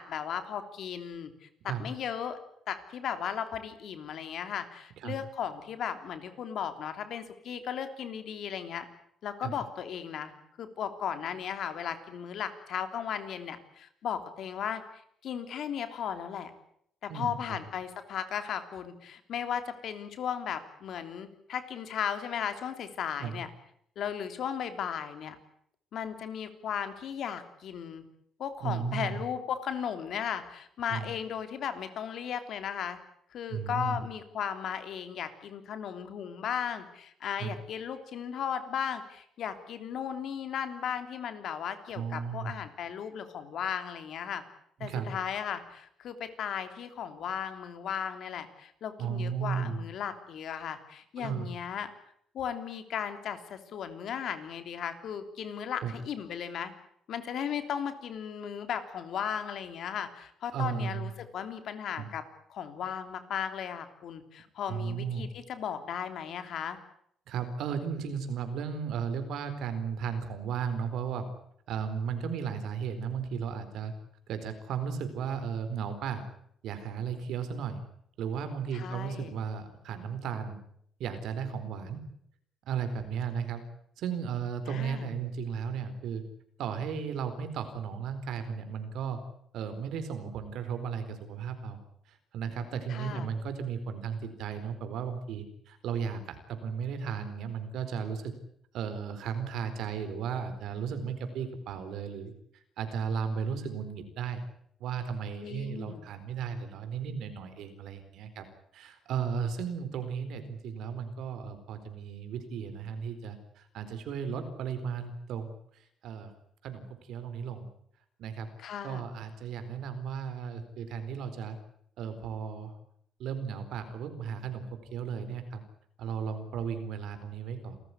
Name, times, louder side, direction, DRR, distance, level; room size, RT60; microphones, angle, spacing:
voice 1, 0.0-2.4 2.7-8.9 9.2-10.3 10.6-14.8 15.2-16.5 17.0-23.5 23.9-25.4 25.9-28.0 28.4-33.0 33.3-44.4 44.8-51.9 52.3-56.7 57.1-62.2 62.5-66.8 78.7-79.3 84.7-85.1 92.9-93.3 105.4-106.1 118.6-119.1, left 8 dB, 65° left, 9 dB, 3.2 m, -36 dB
voice 2, 17.1-17.6 23.2-23.4 28.6-29.2 30.9-31.1 33.5-34.0 37.4-37.5 41.9-42.5 44.8-45.1 49.0-49.8 51.2-51.5 55.8-55.9 60.5-61.1 62.0-62.1 64.7-65.3 67.3-71.3 71.7-73.9 74.3-76.2 76.6-77.8 78.2-80.6 81.0-82.0 82.7-83.6 84.0-86.2 86.6-89.2 89.5-91.8 92.1-98.3 98.7-102.3 102.8-104.4 104.8-108.4 108.7-116.3 116.6-117.7 118.2-118.5 118.8-121.6 122.0-122.7 123.2-125.6 126.0-127.8, right 7 dB, 80° right, 9 dB, 4.2 m, -35 dB
28.5 x 14.5 x 9.9 m, 0.70 s
cardioid pair, 110°, 0 cm